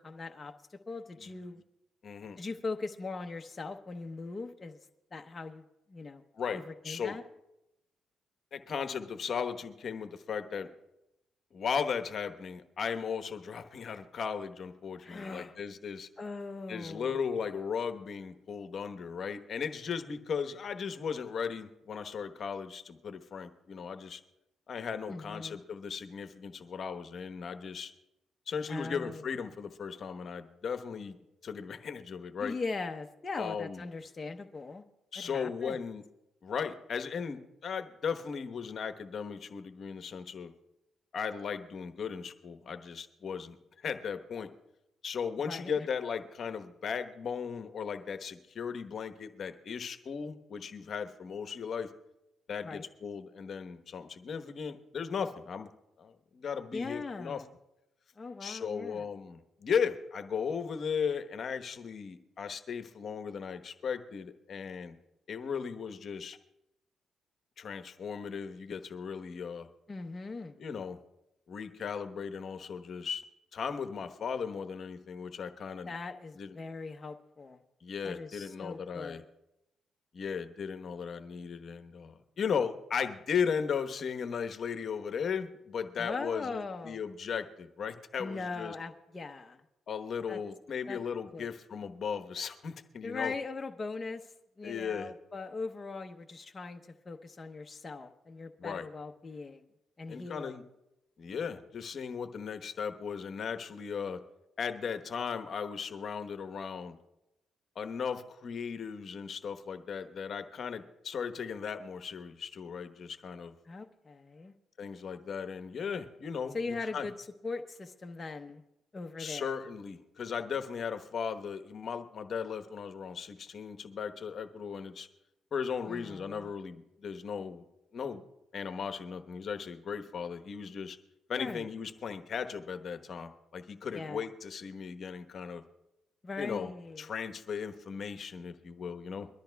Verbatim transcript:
overcome that obstacle? Did you Mhm. did you focus more on yourself when you moved? Is that how you, you know, Right. overcame So that? that concept of solitude came with the fact that while that's happening, I am also dropping out of college, unfortunately. Like there's this this Oh. little like rug being pulled under, right? And it's just because I just wasn't ready when I started college, to put it frank. You know, I just I had no Mhm. concept of the significance of what I was in. I just essentially was given Oh. freedom for the first time and I definitely took advantage of it, right? Yes. Yeah, well, that's Um understandable. It so happens. when right, as in I definitely was an academic to a degree in the sense of I like doing good in school. I just wasn't at that point. So once you get Right. that like kind of backbone or like that security blanket that is school, which you've had for most of your life, that gets Right. pulled and then something significant. There's nothing. I'm I gotta be here for Yeah. nothing. Oh, wow, yeah. So um yeah, I go over there and I actually I stayed for longer than I expected and it really was just transformative. You get to really uh, Mhm. you know, recalibrate and also just time with my father more than anything, which I kind of That is didn't very helpful. yeah, That is didn't know so that I good. yeah, didn't know that I needed and uh you know, I did end up seeing a nice lady over there, but that wasn't the Oh. objective, right? That was No, just ab yeah. a That's little maybe a that's little good. gift from above or something, you know? Right, a little bonus, you Yeah, know, but overall, you were just trying to focus on yourself and your better right. well-being and And kind of healing. yeah, just seeing what the next step was. And naturally, uh, at that time I was surrounded around enough creatives and stuff like that that I kind of started taking that more serious too, right? Just kind of Okay. things like that. And yeah, you So know, you you had a kind good support system then over there. certainly because I definitely had a father. My my dad left when I was around sixteen to back to Ecuador, and it's for his own reasons. I never Mm. really there's no no animosity, nothing. He's actually a great father. He was just, if anything, Right. he was playing catch up at that time. Like he couldn't Yeah. wait to see me again and kind of, you know, Right. transfer information, if you will, you know?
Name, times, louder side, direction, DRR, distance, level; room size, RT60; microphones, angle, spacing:
voice 1, 0.0-1.6 2.4-4.8 5.1-5.6 5.9-6.2 6.5-7.2 15.0-15.6 16.2-17.1 25.1-25.6 28.7-29.2 32.4-34.8 35.2-35.8 45.4-45.9 52.6-52.8 56.7-57.5 58.2-59.1 69.9-70.6 75.9-77.6 78.0-79.2 86.0-87.0 88.2-89.6 90.3-90.4 90.9-91.0 91.3-91.5 93.0-96.8 97.1-99.7 100.0-100.6 113.6-114.5 116.5-117.1 117.4-118.6 118.9-119.6 125.9-126.5 131.4-131.7 133.9-134.2 136.2-137.1, left 3 dB, 30° left, 4 dB, 0.8 m, -40 dB
voice 2, 2.0-2.4 6.3-7.2 8.5-10.7 11.5-16.1 16.7-24.2 24.7-27.9 28.5-31.2 31.4-32.5 33.4-33.8 35.1-36.0 36.4-40.5 41.1-44.5 45.0-51.9 52.5-55.7 56.0-57.4 58.4-65.0 65.3-66.4 67.6-69.7 70.6-71.0 71.5-73.2 73.5-75.9 76.4-76.6 77.8-79.2 80.1-88.7 89.9-93.3 94.6-95.1 98.6-98.9 100.1-100.6 101.2-104.2 104.6-107.0 107.7-113.5 114.8-117.1 119.2-125.1 125.5-127.6 127.9-128.2 128.5-131.0 131.3-135.6 136.4-136.7 137.0-139.3, left 6 dB, 55° left, 8 dB, 1.1 m, -37 dB
23.5 x 13.5 x 2.3 m, 0.90 s
cardioid pair, 90°, 0 cm